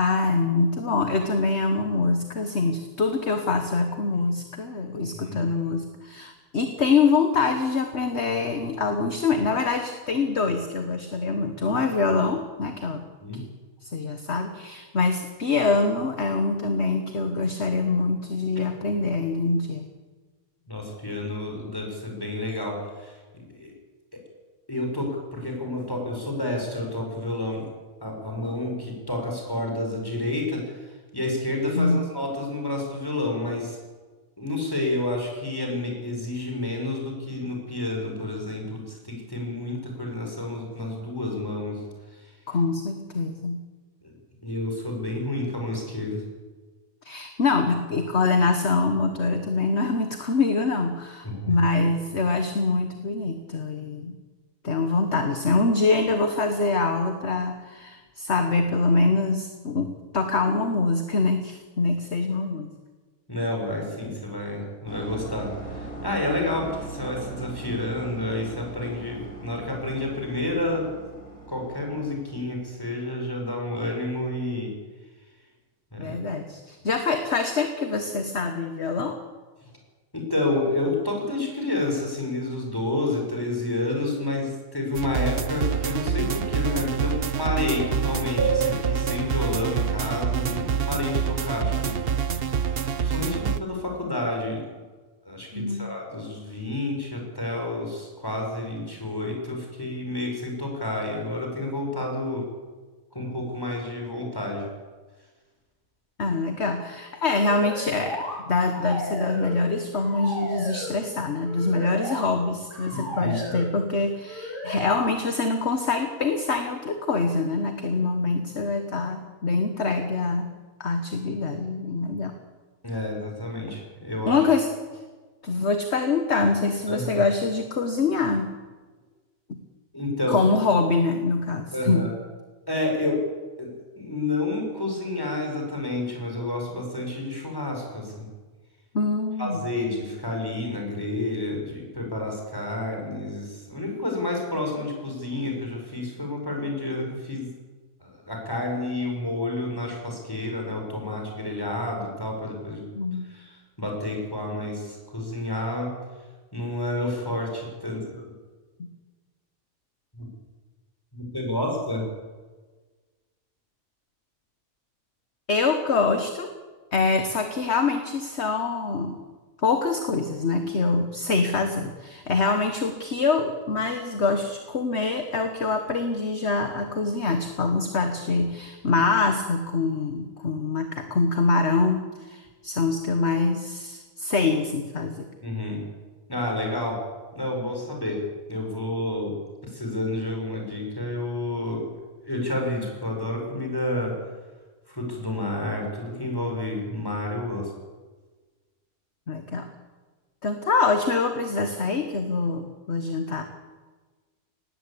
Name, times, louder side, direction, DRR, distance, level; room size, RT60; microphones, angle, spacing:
voice 1, 0.0-13.0 13.8-19.9 31.7-32.0 42.5-43.6 47.0-54.1 54.6-62.7 76.0-79.2 95.5-95.9 106.2-120.5 120.8-122.3 124.3-124.7 124.9-125.0 125.4-128.5 129.5-129.6 130.3-132.1 138.9-139.6 152.9-153.3 158.8-158.9 165.5-166.5 166.9-169.2 169.6-185.2 199.3-199.7 200.4-203.4, left 4 dB, 50° left, 7 dB, 1.6 m, -24 dB
voice 2, 4.9-5.4 13.2-13.4 20.7-23.7 24.7-27.6 28.0-33.8 34.4-41.8 44.0-44.1 44.4-46.2 51.2-51.5 63.3-70.9 71.5-74.7 75.9-76.2 80.1-92.0 92.2-92.6 93.0-94.6 95.2-102.4 103.1-104.7 112.9-113.5 122.8-124.4 126.9-127.2 129.9-130.4 131.7-132.1 132.7-133.2 133.6-138.3 139.4-147.5 148.0-152.8 153.3-155.9 156.5-158.2 160.1-160.3 161.1-162.1 185.4-185.8 186.3-187.0 187.3-188.2 188.5-189.3 189.6-191.8 192.3-194.1 194.9-197.7, left 2 dB, 15° left, 1 dB, 5.5 m, -30 dB
sound 1, 64.9-72.5, right 2 dB, 70° left, 4.8 m, -40 dB
sound 2, 84.9-93.6, right 7 dB, 45° right, 1.0 m, -26 dB
sound 3, 107.3-108.4 108.7-109.6 109.9-111.0 111.4-112.2 112.7-113.7 114.3-115.0, left 1 dB, 30° left, 6.8 m, -34 dB
19.0 x 16.0 x 8.5 m, 1.3 s
omnidirectional pair, 1.6 m